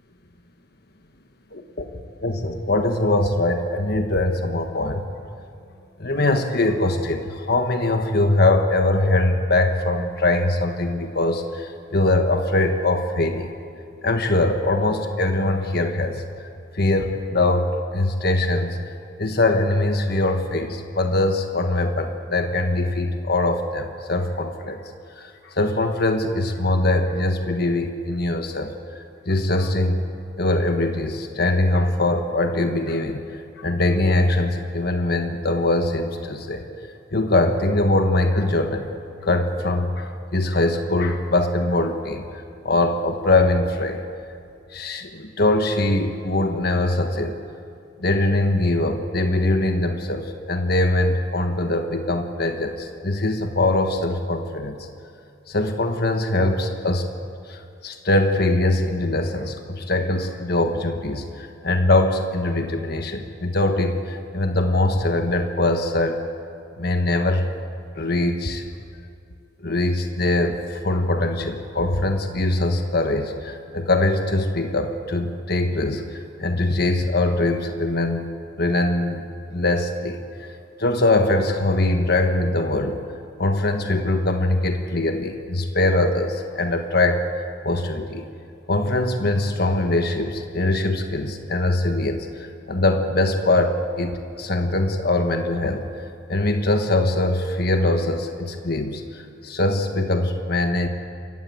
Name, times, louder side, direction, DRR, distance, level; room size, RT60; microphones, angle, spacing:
voice 1, 1.5-1.9 2.2-5.0 6.0-13.5 14.0-16.2 16.7-18.8 19.2-24.8 25.2-28.7 29.2-30.0 30.4-36.7 37.1-38.9 39.2-44.0 44.7-47.4 48.0-54.9 55.5-57.1 57.5-66.2 66.8-67.4 67.9-68.6 69.6-78.3 78.6-79.2 79.5-80.5 80.8-83.0 83.4-88.2 88.7-96.0 96.3-100.9, left 2 dB, 55° left, 5 dB, 1.5 m, -22 dB
27.5 x 15.0 x 7.9 m, 2.4 s
head